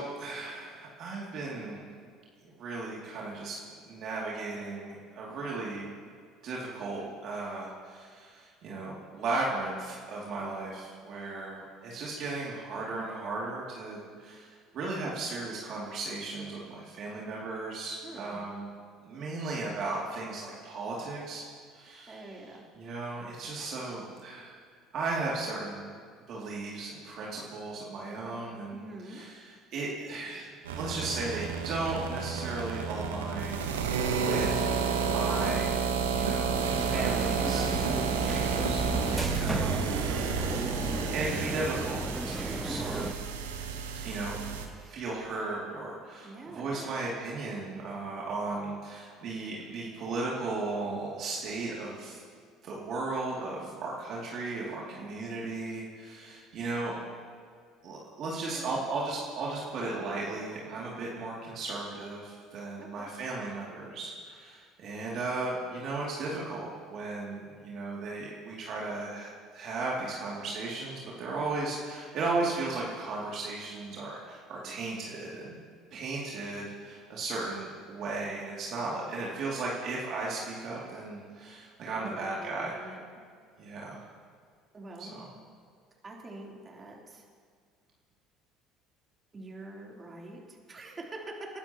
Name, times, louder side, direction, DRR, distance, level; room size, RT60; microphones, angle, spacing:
voice 1, 0.0-1.8 2.4-3.6 3.8-5.9 6.4-18.7 19.0-21.4 21.7-24.6 24.9-25.9 26.3-28.8 29.0-30.5 30.8-33.6 34.1-35.7 36.1-37.6 37.9-40.0 40.5-43.2 44.0-44.4 44.7-52.2 52.6-56.9 57.8-75.6 75.9-82.8 83.6-84.0 85.0-85.3, right 3 dB, 55° right, -4 dB, 2.6 m, -36 dB
voice 2, 18.0-18.4 22.1-22.6 28.7-29.2 39.7-40.1 46.2-46.9 54.8-55.2 58.5-58.8 62.8-63.1 81.9-83.0 84.7-85.2 86.0-87.2 89.3-91.5, right 2 dB, 30° right, -2 dB, 3.5 m, -45 dB
sound 1, 30.7-44.7, right 6 dB, 85° right, 1.2 m, -31 dB
sound 2, 36.5-43.1, right 1 dB, 10° right, 0.6 m, -35 dB
29.0 x 11.5 x 3.0 m, 2.1 s
hypercardioid pair, 65°, 0 cm